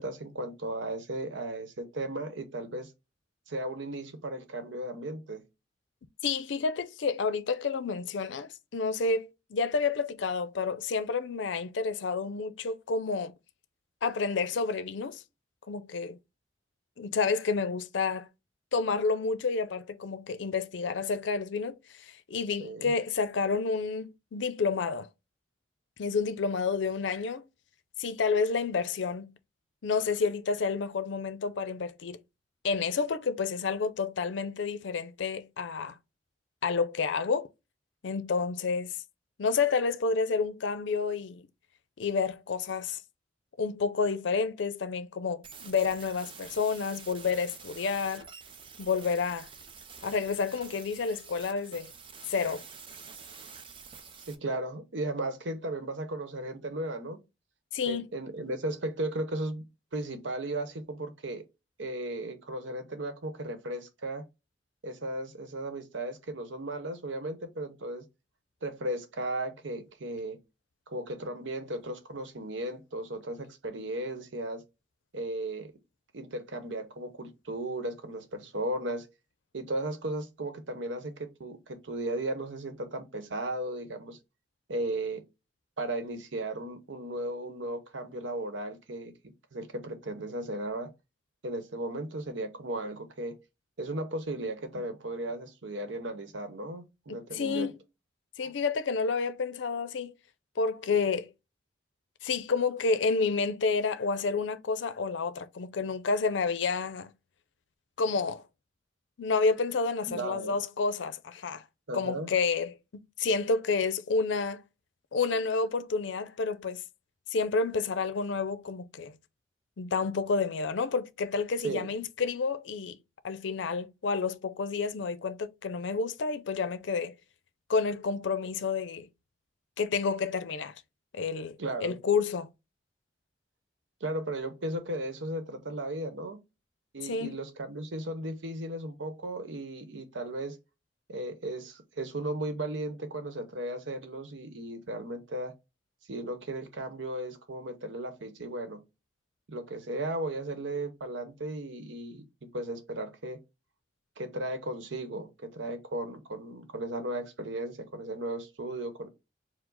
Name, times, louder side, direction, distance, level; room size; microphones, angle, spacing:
voice 1, 0.0-2.9 3.5-5.4 22.6-22.9 54.3-57.2 57.9-59.6 59.9-61.4 61.8-64.2 64.8-68.0 68.6-70.4 70.9-74.6 75.1-75.7 76.1-79.1 79.5-84.2 84.7-85.2 85.8-89.1 89.5-90.9 91.4-93.4 93.8-97.7 98.4-98.5 110.1-110.5 111.9-112.3 121.6-121.9 131.6-131.9 134.0-136.4 136.9-140.6 141.1-145.5 146.1-148.8 149.5-152.2 152.5-153.4 154.2-159.1, right 1 dB, 80° right, 0.9 m, -35 dB
voice 2, 6.2-13.3 14.0-15.2 15.7-16.2 17.0-18.3 18.7-25.1 26.0-27.4 28.0-29.3 29.8-32.2 32.6-36.0 36.6-37.5 38.0-38.9 39.4-41.5 42.0-43.0 43.6-48.3 48.8-49.5 50.0-51.9 52.3-52.6 57.7-58.1 97.1-97.8 98.4-100.1 100.6-101.3 102.2-107.1 108.0-108.4 109.2-111.6 111.9-112.7 113.2-114.6 115.1-116.8 117.3-119.1 119.8-123.0 123.2-127.1 127.7-129.1 129.8-130.7 131.1-132.5 137.0-137.3, left 4 dB, 75° left, 0.5 m, -29 dB
sound 1, 45.4-54.3, right 5 dB, 30° right, 0.5 m, -48 dB
4.7 x 2.0 x 3.9 m
head